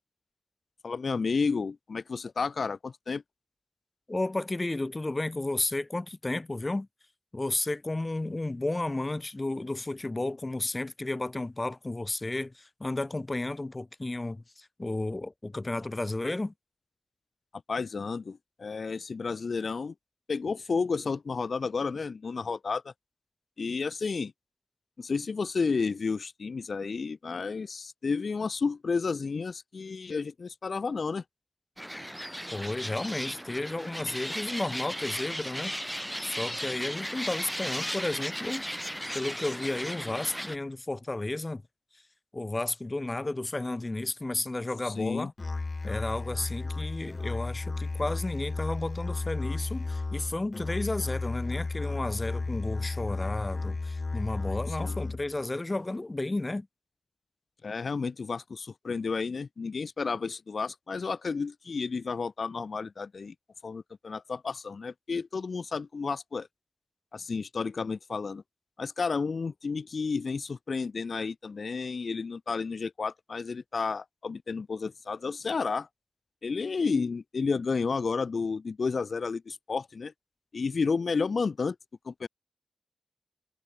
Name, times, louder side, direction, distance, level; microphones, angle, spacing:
voice 1, 0.8-3.2 17.7-19.9 20.3-22.9 23.6-24.3 25.0-31.2 44.8-45.3 54.8-54.9 57.6-63.3 63.6-66.5 67.1-68.4 68.8-75.9 76.4-80.1 80.5-81.8 82.1-82.3, left 4 dB, 85° left, 0.7 m, -31 dB
voice 2, 4.1-6.9 7.3-16.5 32.5-38.8 39.1-41.6 42.3-45.3 45.8-56.7, left 2 dB, 30° left, 1.7 m, -33 dB
birds and ducks in a river, 31.8-40.6, equal, ahead, 6.1 m, -36 dB
Musical instrument, 45.4-55.3, left 3 dB, 50° left, 2.8 m, -33 dB
wide cardioid pair, 80°, 0 cm